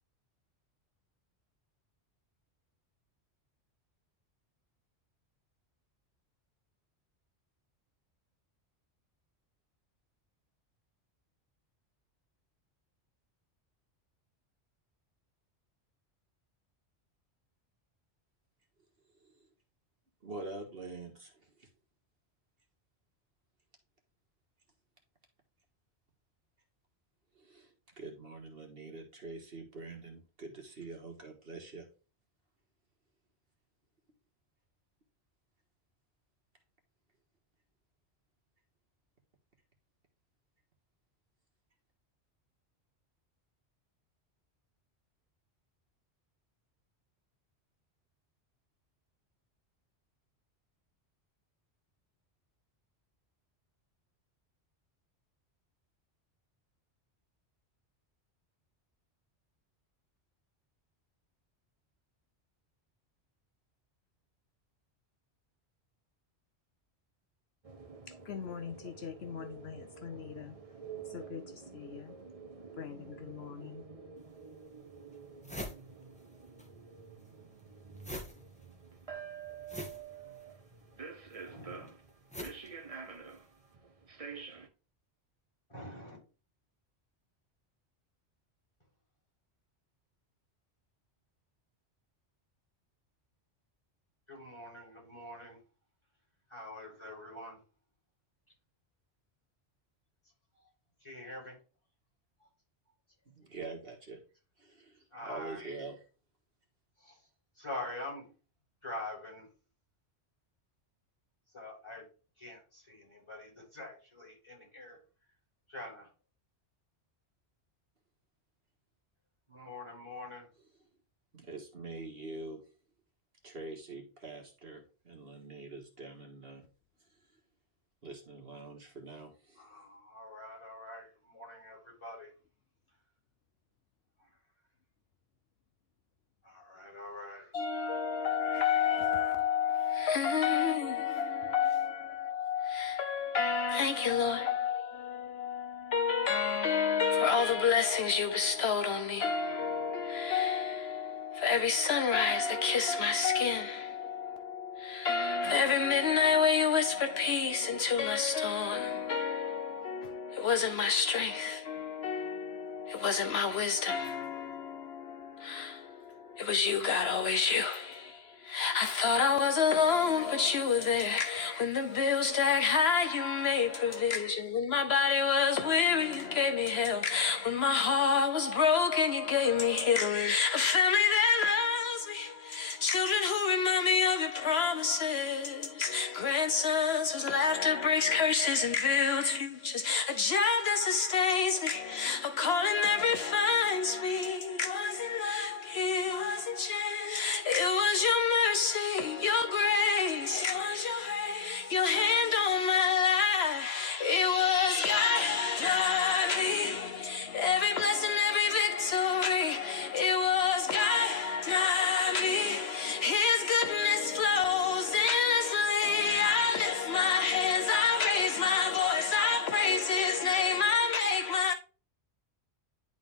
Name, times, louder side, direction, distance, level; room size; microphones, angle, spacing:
voice 1, 20.2-21.7 27.3-31.9 103.3-104.2 104.6-106.0 121.3-122.6 123.4-126.6 128.0-129.7, right 3 dB, 55° right, 1.7 m, -45 dB
sound 1, 67.6-84.7, right 5 dB, 35° right, 0.9 m, -48 dB
voice 2, 68.3-70.5 71.1-71.4 71.7-72.1 72.8-73.8 137.5-221.5, left 6 dB, 70° left, 0.9 m, -28 dB
sound 2, 74.2-74.3 74.8-74.9 75.1-76.7 76.9-83.5, equal, 5° left, 1.3 m, -45 dB
voice 3, 85.7-86.2 94.3-95.6 96.5-97.6 100.6-100.7 101.0-101.6 102.4-102.5 105.1-105.6 107.0-107.2 107.6-108.3 108.8-109.5 111.5-112.1 112.4-115.0 115.7-116.1 119.5-120.5 129.6-132.3 134.2-134.3 136.4-137.5 144.3-144.6 173.6-174.3 207.9-208.2 215.4-215.5 220.7-221.0, left 1 dB, 25° left, 3.7 m, -45 dB
11.0 x 3.8 x 3.4 m
omnidirectional pair, 1.2 m